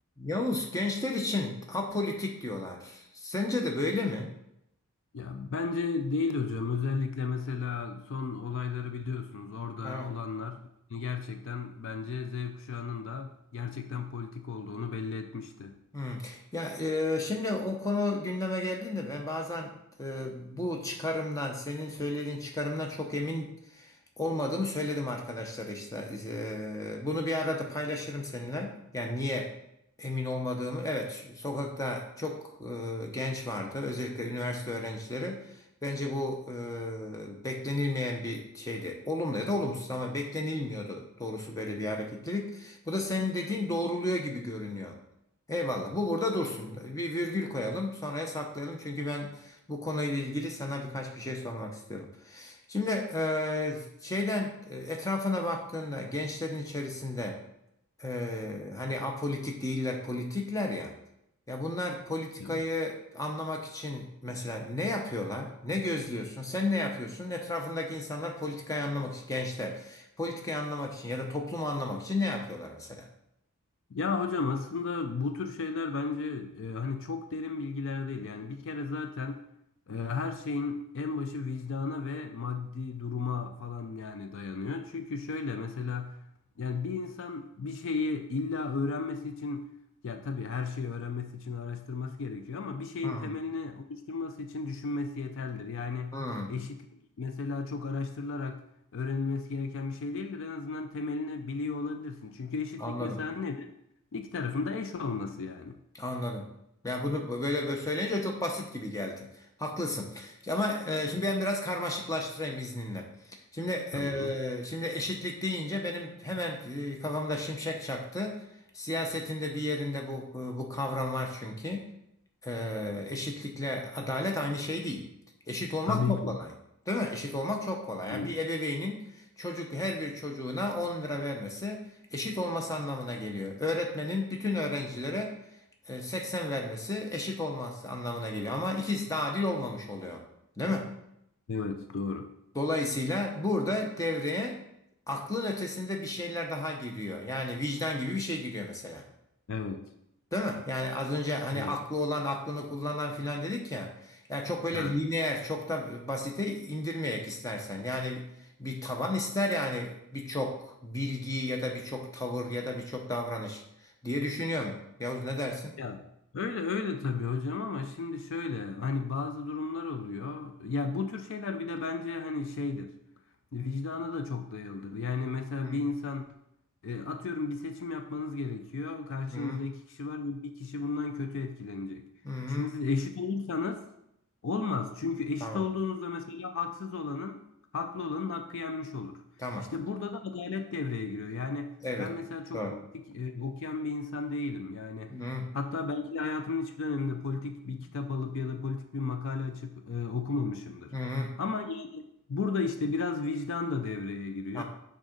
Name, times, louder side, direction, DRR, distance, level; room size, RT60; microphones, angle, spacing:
voice 1, 0.2-4.3 9.8-10.1 15.9-29.5 30.0-45.0 45.5-57.4 58.0-60.9 61.5-73.1 93.0-93.3 96.1-96.5 102.8-103.2 105.9-106.4 106.8-118.4 118.7-121.8 122.4-125.1 125.5-126.5 126.9-135.3 135.9-140.2 140.6-140.9 142.5-144.6 145.1-149.1 150.3-158.2 158.6-163.6 164.0-165.8 175.6-175.8 179.3-179.6 182.2-182.7 185.4-185.6 189.4-189.7 191.8-192.1 192.5-192.7 195.1-195.5 200.9-201.3 204.5-204.6, left 2 dB, 15° left, 2 dB, 0.7 m, -33 dB
voice 2, 5.1-10.6 10.9-15.8 62.4-62.6 73.9-79.4 79.9-86.2 86.6-89.7 90.0-96.2 96.5-98.6 98.9-103.7 104.1-105.8 113.9-114.4 125.9-126.4 128.1-128.4 141.5-142.3 149.5-149.8 151.5-151.8 154.7-155.0 165.8-166.0 166.3-172.9 173.5-176.3 176.8-182.1 182.5-183.9 184.4-187.4 187.7-189.2 189.7-195.1 195.5-200.9 201.4-204.6, left 4 dB, 60° left, 7 dB, 0.4 m, -34 dB
6.3 x 3.8 x 5.1 m, 0.79 s
head